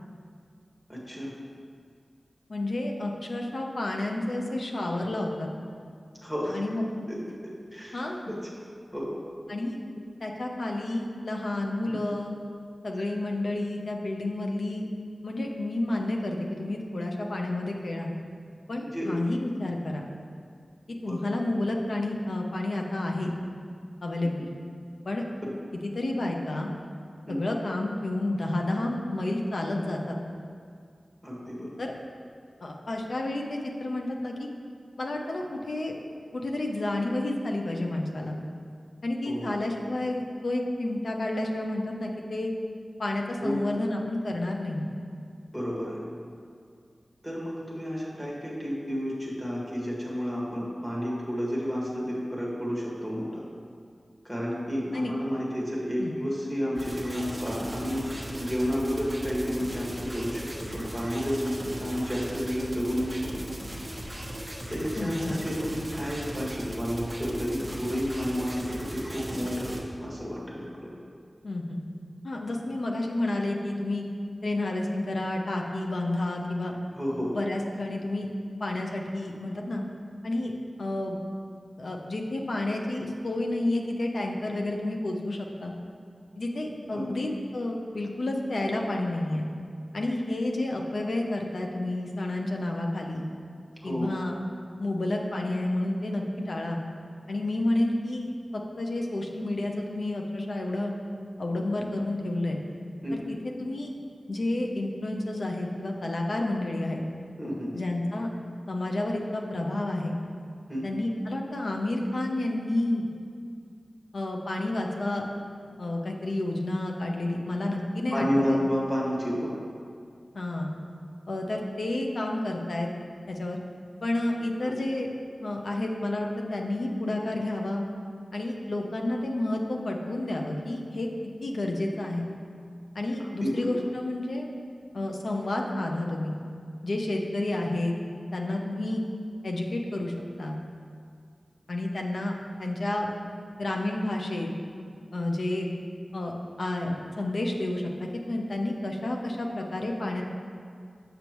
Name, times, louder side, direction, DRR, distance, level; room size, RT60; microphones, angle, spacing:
voice 1, 0.9-1.3 6.2-6.6 7.1-7.2 7.7-8.0 8.9-9.1 11.9-12.0 18.8-19.1 21.1-21.2 25.4-25.5 27.3-27.4 31.2-31.7 39.3-39.5 43.4-43.5 45.5-46.0 47.2-53.4 54.2-58.0 58.4-63.4 64.7-70.7 76.9-77.3 86.9-87.1 93.8-94.1 103.0-103.2 107.4-107.7 110.7-110.9 118.1-119.5 124.6-124.7 133.4-133.7, equal, 10° left, -5 dB, 1.7 m, -31 dB
voice 2, 2.5-5.5 6.5-6.8 7.9-8.2 9.5-9.8 10.2-12.3 12.8-14.9 15.2-18.1 18.7-20.0 20.9-23.3 24.0-24.5 25.0-25.2 25.8-26.7 27.3-30.2 31.8-31.9 32.6-34.5 35.0-36.0 36.3-38.4 39.0-42.5 43.0-44.9 54.9-55.1 56.0-56.2 65.0-65.4 71.4-71.8 72.2-74.0 74.4-76.7 77.3-78.3 78.6-79.8 80.2-80.5 80.8-81.2 81.8-85.7 86.4-89.4 89.9-93.2 93.8-94.3 94.8-96.8 97.3-100.9 101.4-102.6 103.1-103.9 104.3-107.0 107.7-108.3 108.7-110.1 110.8-113.1 114.1-115.3 115.8-118.6 120.3-120.7 121.3-122.9 123.3-123.6 124.0-125.1 125.4-127.8 128.3-131.1 131.4-132.3 132.9-134.5 134.9-136.3 136.8-137.9 138.3-139.0 139.4-140.6 141.7-143.1 143.6-144.5 145.1-145.7 146.1-146.3 146.6-147.9 148.3-150.2, left 1 dB, 70° left, 1 dB, 0.7 m, -30 dB
sound 1, 56.8-69.8, equal, 20° right, 1.0 m, -38 dB
6.9 x 6.6 x 3.1 m, 2.3 s
wide cardioid pair, 90°, 0 cm